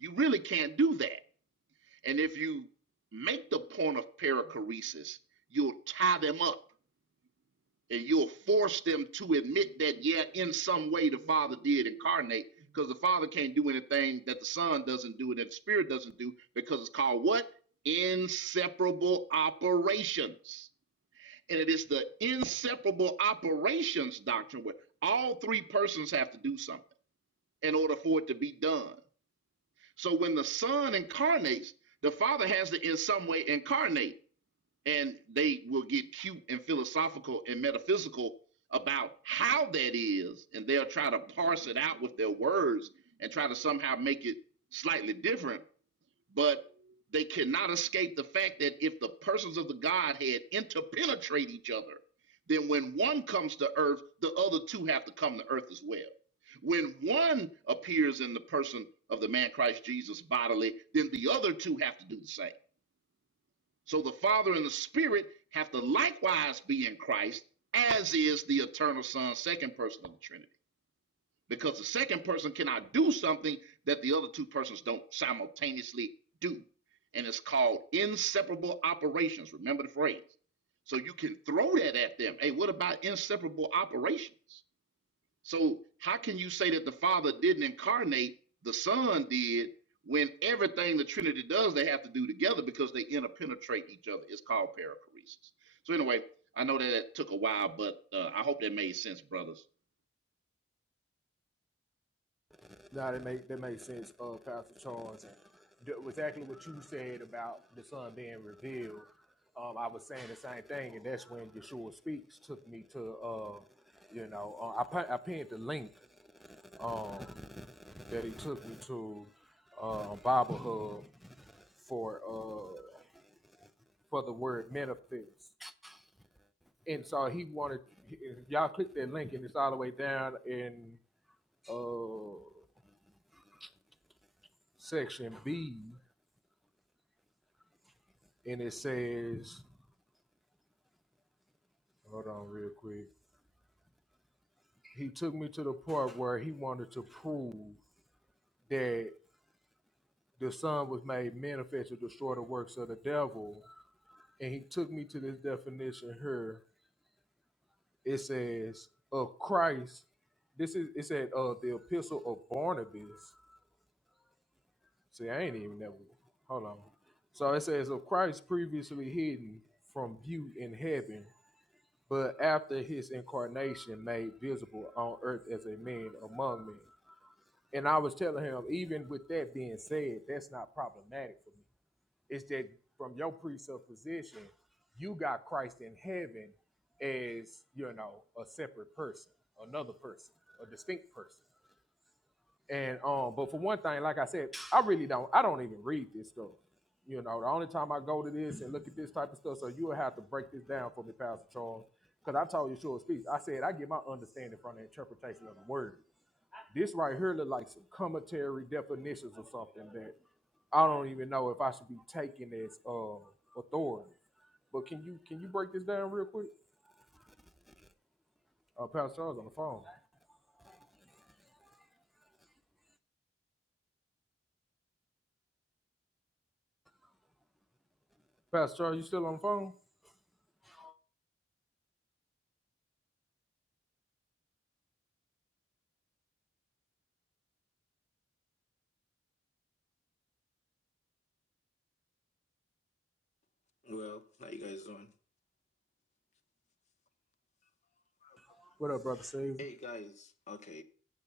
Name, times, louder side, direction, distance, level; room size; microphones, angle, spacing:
voice 1, 0.0-1.2 2.0-2.7 3.1-5.2 5.5-6.6 7.9-12.4 12.7-17.4 17.8-20.7 21.2-24.7 25.0-26.8 27.6-29.0 30.0-31.7 32.0-34.1 34.9-38.3 38.7-42.9 43.2-44.3 44.7-45.6 46.3-46.6 47.1-52.0 52.5-56.1 56.5-62.5 63.9-65.3 65.5-67.4 67.7-70.4 71.5-73.6 73.9-76.1 76.4-76.6 77.1-80.2 80.9-84.6 85.4-88.3 88.6-89.7 90.1-95.0 95.3-95.4 95.9-96.2 96.6-99.6, right 5 dB, 75° right, 0.6 m, -31 dB
voice 2, 102.6-105.4 105.8-109.1 109.6-113.7 114.1-115.9 116.4-119.3 119.7-123.1 123.6-123.7 124.1-125.3 125.6-126.0 126.9-131.0 131.6-132.6 133.4-133.7 134.8-136.0 138.4-139.6 142.1-143.1 144.8-147.8 148.7-149.1 150.4-153.8 154.1-156.6 158.0-158.9 159.1-160.0 160.6-163.3 165.1-166.1 166.5-166.9 167.4-169.6 169.9-171.3 172.1-177.1 177.7-181.3 182.3-182.7 183.0-184.5 185.0-186.5 187.0-187.5 187.8-189.2 189.6-190.2 190.6-191.3 192.7-196.5 197.1-201.8 202.2-206.0 206.5-210.1 210.7-214.1 214.7-216.5 218.8-220.0 220.6-220.8 221.6-221.8 228.5-229.7 230.7-230.9 248.8-249.6, equal, ahead, 0.6 m, -37 dB
voice 3, 243.8-245.1 248.2-248.6 249.1-250.8, left 2 dB, 40° left, 0.9 m, -46 dB
7.9 x 7.6 x 6.8 m
head